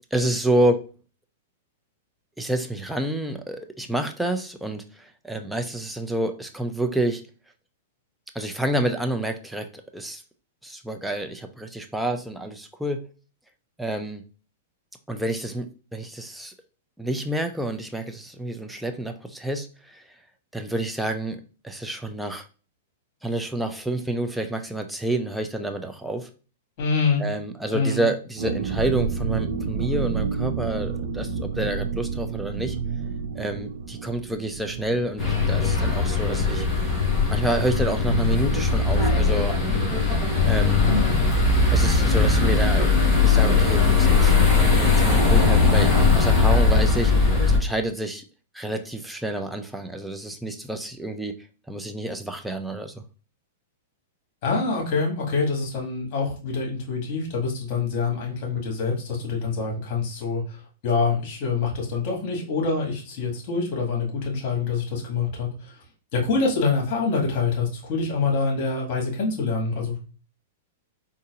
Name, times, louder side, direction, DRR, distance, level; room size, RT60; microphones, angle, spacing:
voice 1, 0.1-0.8 2.4-7.2 8.4-9.7 9.9-10.2 10.6-13.1 13.8-14.2 15.1-16.5 17.0-20.0 20.5-22.5 23.2-26.3 27.2-32.8 33.4-36.6 37.3-39.6 40.4-40.9 41.7-42.9 43.2-44.4 44.6-48.2 48.5-51.4 51.7-52.9, right 1 dB, 5° right, 6 dB, 0.5 m, -28 dB
voice 2, 26.8-27.2 27.7-28.1 40.8-41.3 54.4-65.8 66.1-70.0, left 4 dB, 45° left, 0 dB, 1.9 m, -26 dB
sound 1, 28.4-37.8 38.0-38.1 38.5-38.8, right 5 dB, 70° right, 0.4 m, -30 dB
sound 2, 35.2-47.6, left 4 dB, 15° left, 1.5 m, -19 dB
3.8 x 2.6 x 2.5 m, 0.36 s
hypercardioid pair, 110°, 0 cm